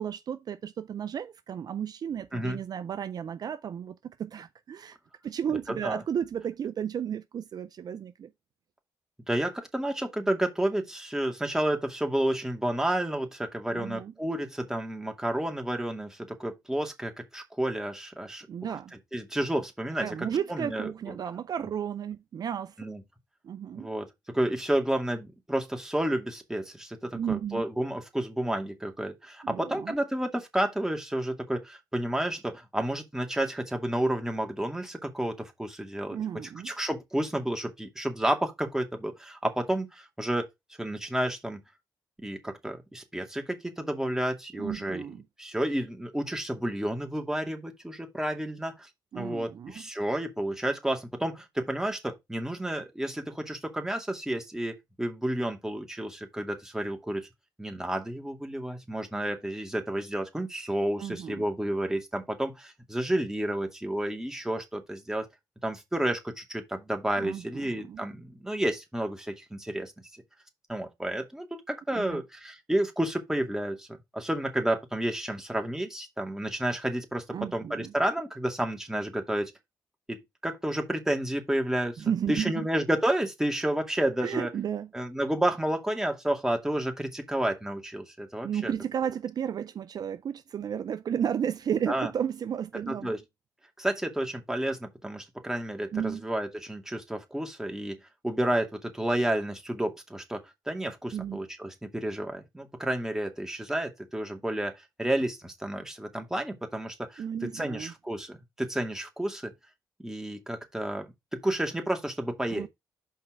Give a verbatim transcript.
что-то, это что-то на женском, а мужчины- это, я Мгм. не знаю, баранья нога там, вот как-то так. К почему у Это тебя, да. откуда у тебя такие утонченные вкусы вообще возникли? Да я как-то начал, когда готовить, э, сначала это всё было очень банально, вот всякая варёная Мгм. курица, там макароны варёные, всё такое плоское, как в школе, аж аж, ух Да. ты, т тяжело вспоминать, Такая я как мужицкая вспомню, кухня, да, макароны, мясо. Ну, Мгм. вот. Такое, и всё главное просто с солью, без специй, что-то такое, Мгм. пла бума вкус бумаги какой-то. А потом, Да. когда ты в это вкатываешься, уже такой понимаешь, что, а может начать хотя бы на уровне "Макдональдса" какого-то вкуса делать, хоть М. хоть чтоб вкусно было, чтоб и чтоб запах какой-то был. А потом уже всё, начинаешь там и как-то и специи какие-то добавлять, и уже Мгм. и всё, и н учишься бульоны вываривать уже правильно. Вот, и М. всё, и получается классно. Потом ты понимаешь, что не нужно, если ты хочешь тока мясо съесть и и бульон получился, когда ты сварил курицу, не надо его выливать. Можно это из этого сделать какой-нибудь соус, если Мгм. его выварить, там потом зажелировать его и еще что-то сделать. Там в пюрешку чуть-чуть так добавить или Мгм. там, ну, есть много всяких интересностей. Вот, поэтому тут Да. как-то и вкусы появляются. Особенно когда потом есть с чем сравнить, там начинаешь ходить просто потом по Мгм. ресторанам, когда сам начинаешь готовить, и как-то уже претензии появляются. Ты еще не умеешь готовить, ты еще вообще даже, Да. э, на губах молоко не отсохло, а ты уже критиковать научился. Это Ну, вообще критиковать- какой-то это первое, чему человек учится, наверное, в кулинарной сфере, а Да, потом всему это остальному. точно. Кстати, это очень полезно, потому что, по крайней мере, это М. развивает очень чувство вкуса и убирает вот эту лояльность удобства, что: "Да не, вкусно Мгм. получилось, не переживай". Ну, по крайней мере, это исчезает, и ты уже более реалистом становишься в этом плане, потому что Ну, ты не ценишь знаю. вкусы. Ты ценишь вкусы, и как-то ты кушаешь не просто чтобы М. поесть.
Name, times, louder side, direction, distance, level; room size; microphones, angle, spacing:
voice 1, 0.0-5.0 5.2-8.3 13.7-14.1 18.5-18.9 20.0-22.9 23.4-23.9 27.1-27.6 29.4-30.0 36.1-36.7 44.6-45.2 49.1-49.8 61.0-61.5 67.2-68.0 71.9-72.2 77.3-77.9 82.0-82.7 84.2-84.9 88.4-93.1 95.9-96.3 101.1-101.4 107.2-107.9 112.5-112.7, right 8 dB, 55° right, 0.6 m, -33 dB
voice 2, 5.7-6.0 9.3-18.5 19.1-21.1 22.8-23.0 23.8-24.1 24.3-36.2 36.6-40.4 40.8-41.6 42.2-45.1 45.4-48.9 49.2-57.3 57.6-65.3 65.6-69.9 70.7-77.2 77.5-79.5 80.1-84.5 84.9-88.7 91.9-92.1 92.9-93.2 93.8-98.0 98.2-104.7 105.0-107.2 107.5-109.5 110.0-112.7, right 1 dB, 5° right, 2.3 m, -31 dB
5.7 x 4.4 x 5.9 m
supercardioid pair, 60°, 8 cm